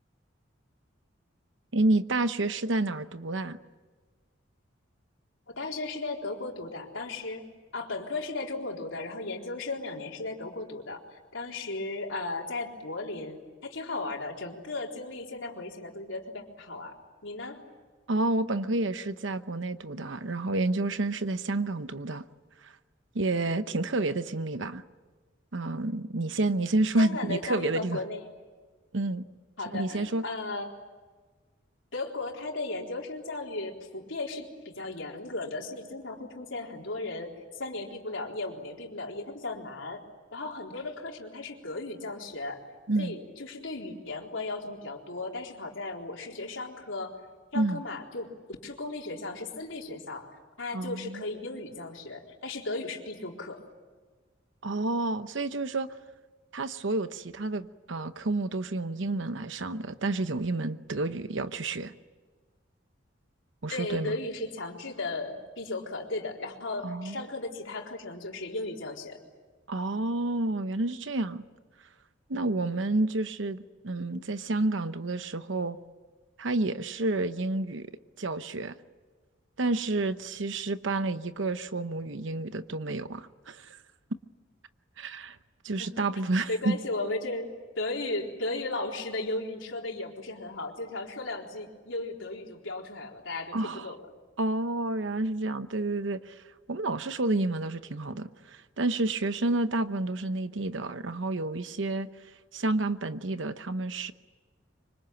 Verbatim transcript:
诶，你大学是在哪儿读的？我大学是在德国读的，当时啊，本科是在中国读的，然后研究生两年是在德国读的。当时呃，在柏林还挺好玩的，整个经历现在回忆起来都觉得特别好玩。你呢？哦，我本科也是在国内读的，然后研究生是在香港读的，也挺特别的经历吧。嗯，你先，你先说香港你特的教育和国别的地方。内，嗯，好的，你先说。呃，德国它的研究生教育普遍是比较严格的，所以经常会出现很多人三年毕不了业，五年毕不了业，它比较难。然后很多的课程它是德语教学，所嗯以就是对语言关要求会比较多。但是好在我是学商科，商科嗯，嘛就不是公立学校，是私立学校，它就是可哦以英语教学，但是德语是必修课。哦，所以就是说，他所有其他的呃科目都是用英文来上的，但是有一门德语要去学，我说对，对吗？德语是强制的必修课，对的。然后上课哦的其他课程就是英语教学。哦，原来是这样。那我们就是嗯，在香港读的时候，它也是英语教学，但是其实班里一个说母语英语的都没有啊，就是大部分 没关系，我们这德语德语老师的英语说的也不是很好，经常说两句英语德语就飙出来了，大家就听不懂了。哦，原来是这样。对对对，我们老师说的英文倒是挺好的，但是学生呢，大部分都是内地的，然后有一些香港本地的，他们是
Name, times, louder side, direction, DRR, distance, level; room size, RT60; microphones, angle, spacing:
voice 1, 1.7-3.6 18.1-22.3 22.6-22.7 23.1-24.8 25.5-28.0 28.9-29.2 29.7-30.2 42.9-43.2 47.5-47.8 50.7-51.2 54.6-55.9 56.5-61.9 63.6-64.2 66.8-67.2 69.7-71.4 72.3-75.8 76.4-77.9 78.2-78.7 79.6-83.8 85.0-85.4 85.6-86.8 93.5-93.9 94.4-96.4 96.7-104.1, right 2 dB, 70° right, 11 dB, 0.9 m, -29 dB
voice 2, 5.5-7.5 7.7-16.9 17.2-17.6 27.0-28.2 29.6-30.7 31.9-40.1 40.3-42.6 43.0-47.2 47.5-48.3 48.6-53.6 63.7-69.2 85.8-86.1 86.5-94.0, left 2 dB, 80° left, 0 dB, 4.0 m, -36 dB
25.5 x 25.0 x 9.1 m, 1.4 s
head